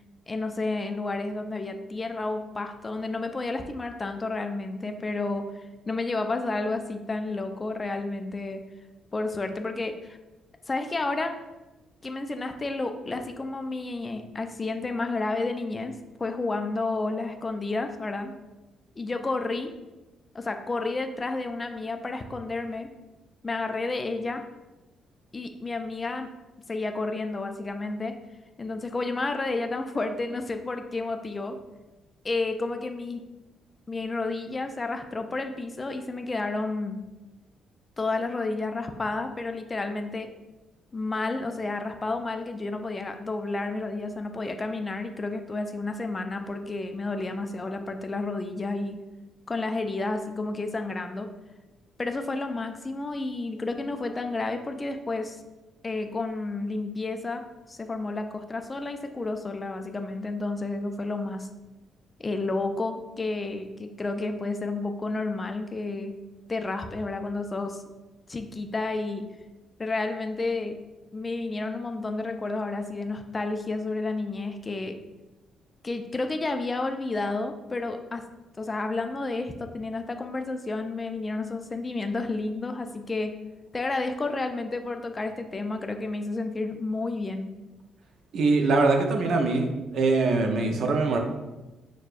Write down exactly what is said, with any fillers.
en, no sé, en lugares donde había tierra o pasto, donde no me podía lastimar tanto realmente, pero no me llegó a pasar algo así tan loco realmente, por suerte, porque, ¿sabes qué? Ahora que mencionaste lo, así como mi accidente más grave de niñez fue jugando las escondidas, ¿verdad? Y yo corrí, o sea, corrí detrás de una amiga para esconderme, me agarré de ella y mi amiga seguía corriendo básicamente. Entonces como yo me agarré de ella tan fuerte, no sé por qué motivo, eh, como que mi, mi rodilla se arrastró por el piso y se me quedaron todas las rodillas raspadas, pero literalmente mal, o sea, raspado mal, que yo no podía doblar mis rodillas, o sea, no podía caminar, y creo que estuve así una semana porque me dolía demasiado la parte de las rodillas y con las heridas así como que sangrando. Pero eso fue lo máximo y creo que no fue tan grave porque después eh, con limpieza se formó la costra sola y se curó sola básicamente. Entonces eso fue lo más eh, loco, que, que creo que puede ser un poco normal que te raspes, ¿verdad? Cuando sos chiquita, y realmente me vinieron un montón de recuerdos ahora así de nostalgia sobre la niñez que, que creo que ya había olvidado, pero hasta, o sea, hablando de esto, teniendo esta conversación, me vinieron esos sentimientos lindos, así que te agradezco realmente por tocar este tema, creo que me hizo sentir muy bien. Y la verdad que también a mí eh, me hizo rememorar,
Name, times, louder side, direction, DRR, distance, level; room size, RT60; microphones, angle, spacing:
voice 1, 0.3-8.6 9.1-10.2 10.7-11.4 12.0-15.9 16.2-18.4 19.0-19.7 20.3-22.9 23.4-24.4 25.3-26.3 26.7-28.2 28.6-31.6 32.2-33.2 33.9-37.0 38.0-40.3 40.9-49.0 49.5-51.3 52.0-55.4 55.8-61.5 62.2-66.1 66.5-67.8 68.3-69.2 69.8-70.8 71.1-75.0 75.8-78.2 78.6-83.3 83.7-87.5, left 3 dB, 25° left, 6 dB, 0.4 m, -31 dB
voice 2, 88.3-91.2, right 3 dB, 65° right, 4 dB, 0.6 m, -23 dB
6.0 x 2.2 x 2.5 m, 1.1 s
cardioid pair, 90°, 0 cm